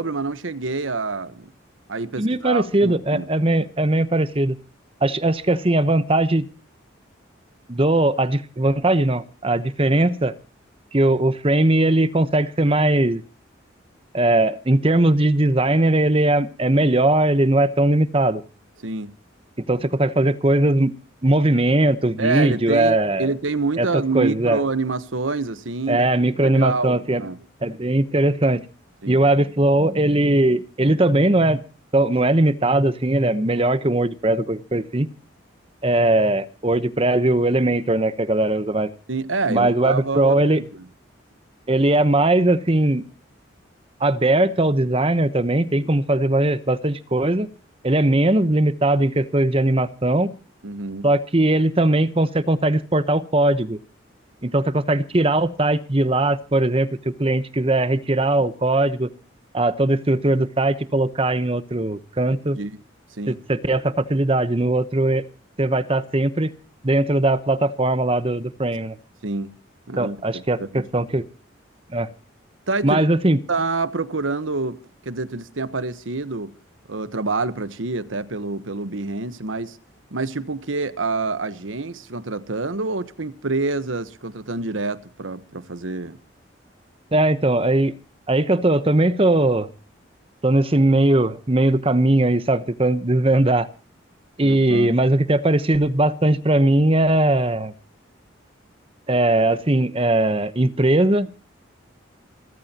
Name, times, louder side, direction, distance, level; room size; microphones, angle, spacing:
voice 1, 0.0-1.5 1.9-3.3 3.6-3.7 18.8-19.1 22.2-26.1 26.4-27.4 29.0-29.2 39.1-40.8 50.6-51.1 62.5-62.8 63.2-63.4 69.2-69.5 69.9-70.9 72.7-73.0 73.5-76.5 76.9-79.8 80.1-86.2 94.4-94.9, right 3 dB, 85° right, 1.2 m, -27 dB
voice 2, 2.2-4.6 5.0-6.5 7.7-10.3 10.9-13.2 14.1-18.4 19.7-20.9 21.2-23.3 23.8-23.9 24.1-24.6 25.9-27.2 27.6-28.6 29.1-31.6 31.9-35.1 35.8-38.9 39.5-40.6 41.7-43.0 44.0-47.5 47.8-50.3 51.0-53.8 54.4-59.1 59.5-62.6 63.3-65.2 65.6-66.5 66.8-69.0 70.0-71.3 71.9-72.1 72.8-73.4 87.1-87.9 88.3-89.7 90.4-93.7 94.4-97.7 99.1-101.3, right 1 dB, 30° right, 0.9 m, -19 dB
28.5 x 14.5 x 2.9 m
head